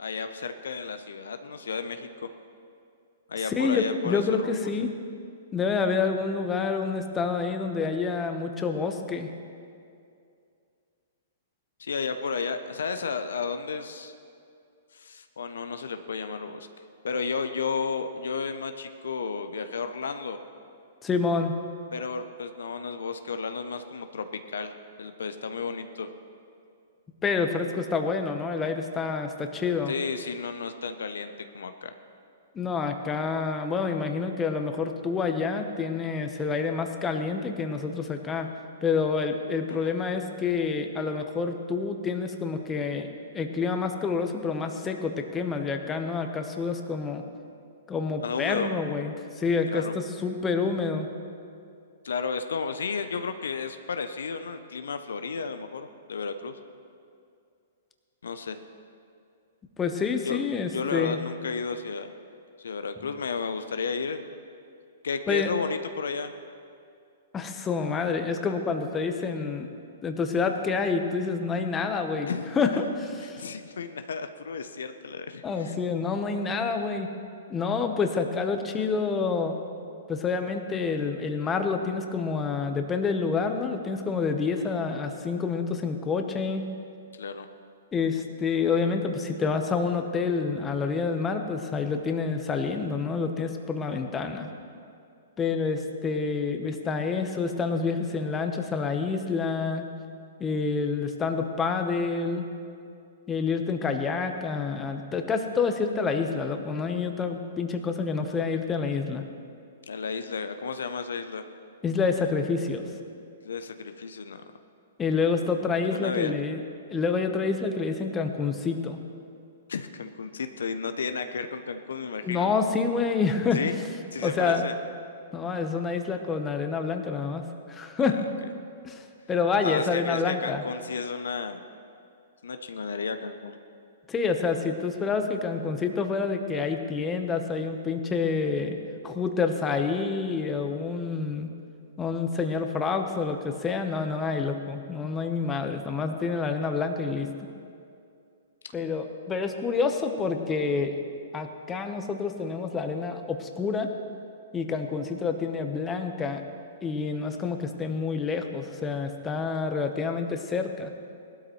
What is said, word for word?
allá cerca de la ciudad, ¿no? Ciudad de México. Allá por Sí, allá, yo, por yo esos creo que rumbos. sí. Debe de haber algún lugar, un estado ahí donde haya mucho bosque. Sí, allá por allá. ¿Sabes a, a dónde es? O no, no se le puede llamar bosque. Pero yo, yo, yo de más chico viajé a Orlando. Simón. Pero pues no, no es bosque. Orlando es más como tropical. el- Pues está muy bonito. Pero el fresco está bueno, ¿no? El aire está, está chido. Sí, sí, no, no es tan caliente como acá. No, acá, bueno, imagino que a lo mejor tú allá tienes el aire más caliente que nosotros acá, pero el, el problema es que a lo mejor tú tienes como que el clima más caluroso, pero más seco, te quemas, y acá no, acá sudas como, como Ah, húmedo. perro, güey. Sí, acá Claro. está súper húmedo. Claro, es como, sí, yo creo que es parecido, ¿no? El clima de Florida, a lo mejor, de Veracruz. No sé. Pues sí, Yo, sí, yo la verdad nunca he este, ido hacia, hacia Veracruz, me, me gustaría ir. ¿Qué, qué es lo oye, bonito por allá? a su madre, es como cuando te dicen, en tu ciudad, ¿qué hay? Y tú dices, no hay nada, güey. Sí, no hay nada, puro desierto, la verdad. Así de, no, no hay nada, güey. No, pues acá lo chido, pues obviamente el, el mar lo tienes como a, depende del lugar, ¿no? Lo tienes como de diez a, a cinco minutos en coche. Claro. Este, obviamente, pues si te vas a un hotel a la orilla del mar, pues ahí lo tienes saliendo, ¿no? Lo tienes por la ventana. Pero este, está eso, están los viajes en lanchas a la isla, el stand-up paddle, el irte en kayak, a- a- t- casi todo es irte a la isla, loco, no hay otra pinche cosa que no sea irte a la isla. A la isla, ¿cómo se llama esa isla? Isla de sacrificios. Isla de sacrificios, no. Y luego está otra Suena isla que bien. le, luego hay otra isla que le dicen Cancuncito. Cancuncito, y no tiene nada que ver con Cancún, me imagino. No, sí, güey. Sí, sí O se parece. sea, no, es una isla con arena blanca nada más. Ok. Pero vaya, No, es es que, arena es que Cancún sí blanca. es una, es una chingonería, Cancún. Sí, o sea, si tú esperabas que Cancuncito fuera de que hay tiendas, hay un pinche Hooters ahí, o un, un señor Frogs o lo que sea, no, no hay, loco. No, no hay ni madres, nada más tiene la arena blanca y listo. Pero, pero es curioso porque acá nosotros tenemos la arena obscura y Cancuncito la tiene blanca y no es como que esté muy lejos, o sea, está relativamente cerca.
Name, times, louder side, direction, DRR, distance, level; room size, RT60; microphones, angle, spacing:
voice 1, 0.0-2.1 3.3-4.7 11.8-14.1 14.9-16.7 17.0-20.4 21.9-24.7 25.0-26.1 29.9-31.9 39.7-39.9 48.2-48.7 49.7-49.9 52.0-56.6 58.2-58.6 60.3-60.4 60.7-62.1 62.6-64.2 65.0-66.3 72.3-72.6 73.4-75.8 87.2-87.5 109.9-111.4 113.4-114.4 115.9-116.3 119.7-122.6 123.5-123.7 124.1-124.7 128.1-128.2 129.6-131.6 132.4-133.6, left 5 dB, 80° left, 9 dB, 0.6 m, -32 dB
voice 2, 3.4-4.9 5.5-9.3 21.0-21.5 27.2-29.9 32.5-38.5 38.8-43.1 43.3-47.2 47.9-51.1 59.8-61.2 63.0-63.1 65.3-65.5 67.3-69.7 70.0-73.4 75.4-77.1 77.5-79.6 80.1-86.6 87.9-94.5 95.4-99.9 100.4-102.5 103.3-109.2 111.8-112.9 115.0-116.6 116.9-119.0 122.2-123.6 124.2-124.6 125.3-128.2 128.8-130.6 134.1-138.8 139.0-141.5 142.0-147.3 148.7-151.0 151.3-153.9 154.5-156.4 156.8-160.9, left 5 dB, 20° left, 5 dB, 1.0 m, -28 dB
18.0 x 12.5 x 3.1 m, 2.4 s
hypercardioid pair, 125°, 0 cm